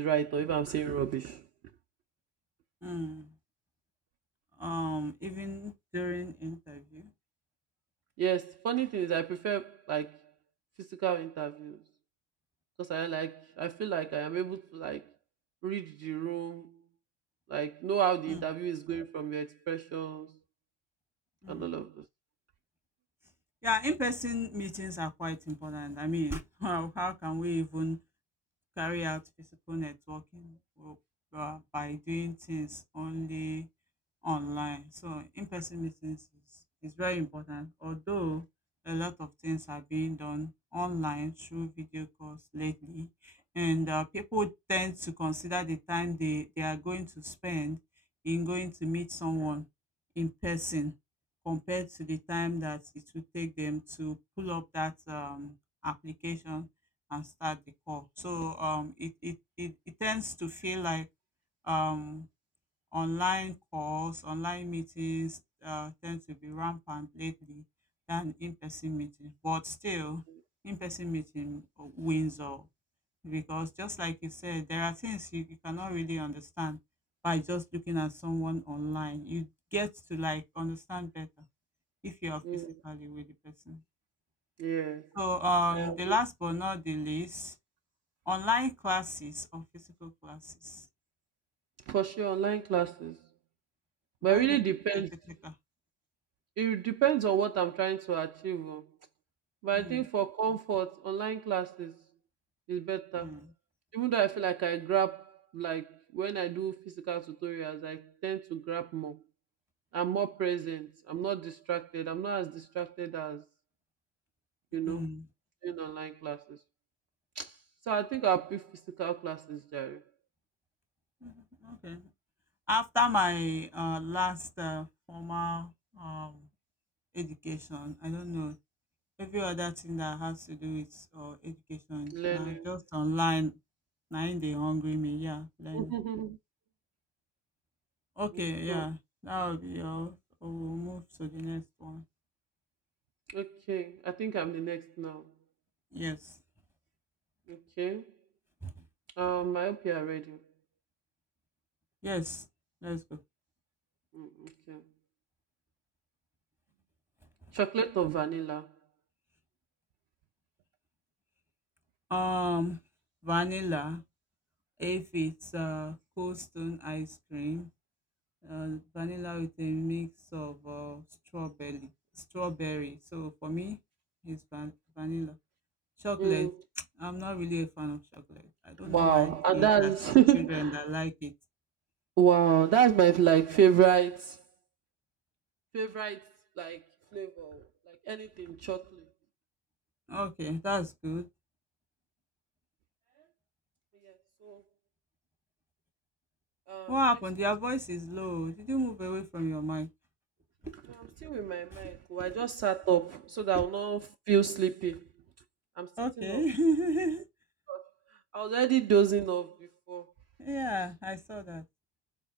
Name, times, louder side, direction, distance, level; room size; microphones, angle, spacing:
voice 1, 0.0-1.4 8.2-10.2 10.9-11.8 12.8-15.1 15.6-16.7 17.5-20.3 21.5-22.0 82.4-82.7 84.6-85.1 85.7-86.1 91.9-93.2 94.2-95.1 96.6-98.8 99.6-102.0 102.7-103.3 103.9-109.2 109.9-113.4 114.7-115.1 115.6-116.6 117.4-117.6 117.9-120.0 132.1-132.7 135.7-136.4 138.7-138.8 143.3-145.3 147.5-148.0 149.2-150.4 154.1-154.8 157.5-158.7 176.2-176.5 178.8-180.9 182.2-184.4 185.7-186.3 186.6-186.8 187.1-189.1 194.0-194.1 194.4-194.6 196.7-196.9 200.9-205.1 205.8-205.9 206.2-206.4 207.7-207.9 208.3-209.6 209.9-210.0, right 9 dB, 45° right, 0.5 m, -30 dB
voice 2, 2.8-3.3 4.6-7.1 18.3-18.4 21.4-21.7 23.6-28.0 28.8-29.2 29.7-31.0 31.3-33.7 34.2-36.2 36.8-38.4 38.9-47.8 48.2-49.6 50.2-50.9 51.4-52.8 53.1-55.5 55.8-56.7 57.1-57.6 57.9-59.7 60.0-61.1 61.7-62.3 62.9-67.6 68.1-70.2 70.6-72.7 73.2-76.8 77.2-81.3 82.0-83.8 85.2-87.5 88.3-89.6 90.0-90.8 94.3-94.6 94.9-95.0 95.4-95.5 99.7-100.0 103.1-103.5 114.8-115.3 121.2-122.1 122.7-126.5 127.1-128.6 129.2-133.5 134.1-135.9 138.2-140.2 140.4-142.0 145.9-146.3 148.6-148.7 152.0-152.4 152.8-153.2 162.1-162.8 163.2-164.0 164.8-167.7 168.4-171.0 171.3-171.9 172.3-173.8 174.2-175.4 176.0-176.5 177.0-179.9 180.3-181.3 190.1-191.2 196.9-199.9 200.6-200.7 201.7-201.8 203.5-203.6 206.0-207.2 210.4-211.6, equal, 5° right, 0.7 m, -34 dB
4.2 x 2.0 x 3.4 m
hypercardioid pair, 60°, 38 cm